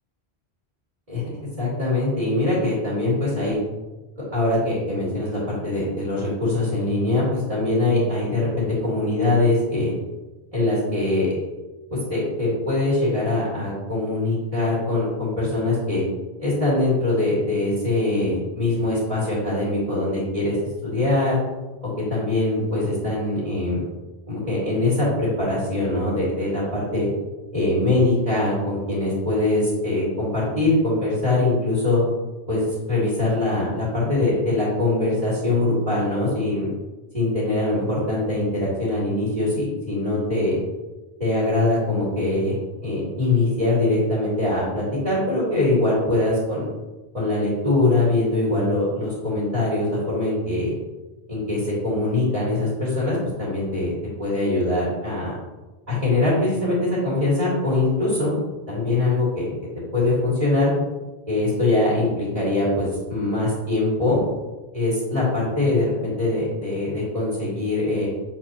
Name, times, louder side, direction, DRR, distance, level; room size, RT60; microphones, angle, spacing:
voice 1, 1.6-3.6 4.3-9.9 10.5-11.3 11.9-16.0 16.4-20.6 20.8-21.4 21.8-23.8 24.3-27.1 27.5-32.0 32.5-36.7 37.1-40.6 41.2-42.6 42.8-46.6 47.1-50.7 51.3-53.9 54.2-55.4 55.9-58.3 58.7-59.5 59.9-60.7 61.3-64.2 64.7-68.1, left 2 dB, 40° right, -8 dB, 2.4 m, -22 dB
7.9 x 4.3 x 2.9 m, 1.2 s
omnidirectional pair, 1.1 m